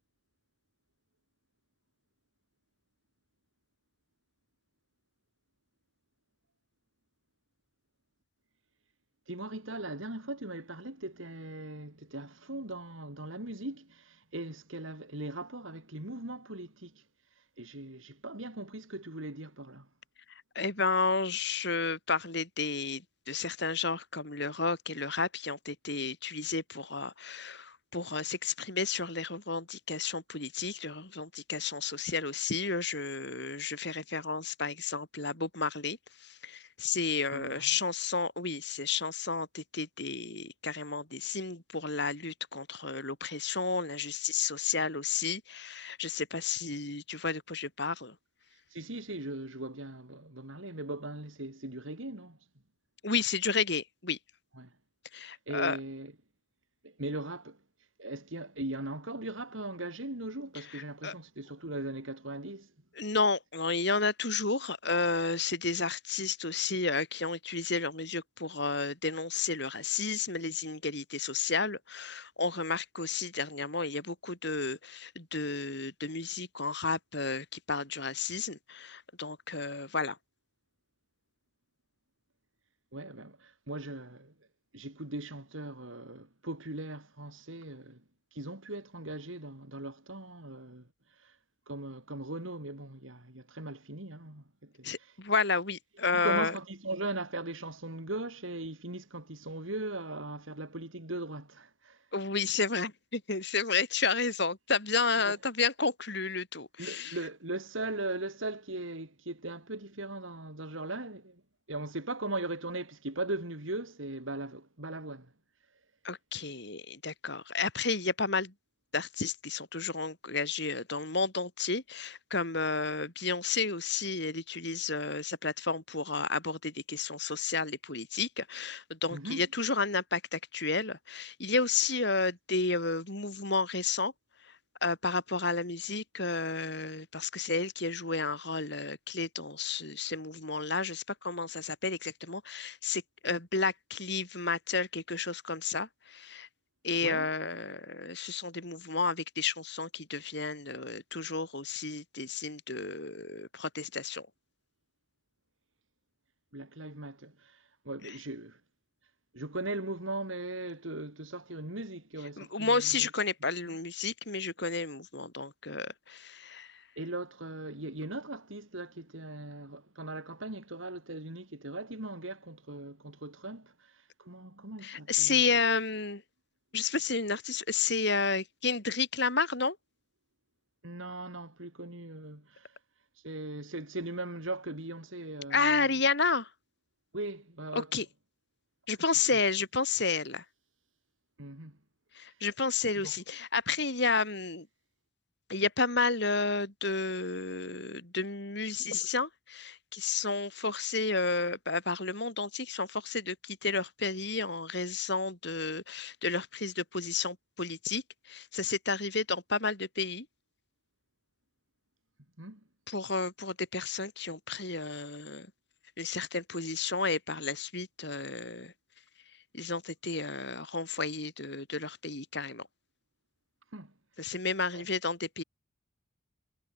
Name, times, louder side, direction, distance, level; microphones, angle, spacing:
voice 1, 9.3-17.0 17.6-19.9 37.3-37.6 48.7-52.4 54.6-54.7 55.5-56.1 56.8-57.6 58.0-62.7 82.9-84.3 84.7-88.0 88.3-90.9 91.2-91.3 91.7-94.7 96.1-102.0 105.3-105.4 106.8-111.4 111.7-115.3 129.1-129.4 147.0-147.3 156.5-158.6 159.3-163.1 163.7-163.8 167.0-173.7 174.2-175.4 180.8-182.7 183.2-185.8 187.1-187.9 191.4-191.8 193.0-193.1 212.4-212.6 223.7-223.9 224.7-224.8, right 2 dB, 90° right, 5.5 m, -39 dB
voice 2, 20.3-48.2 53.0-54.2 55.1-55.8 60.5-61.1 63.0-80.2 94.8-96.5 102.1-107.2 116.0-118.5 118.9-134.1 134.4-146.5 146.8-154.3 158.0-158.2 162.4-166.8 174.8-176.2 176.7-179.8 185.5-186.5 187.7-188.1 188.9-190.4 192.1-194.7 195.5-210.3 212.9-215.5 216.0-218.7 219.5-222.7 224.2-225.4, left 4 dB, 60° left, 4.0 m, -32 dB
head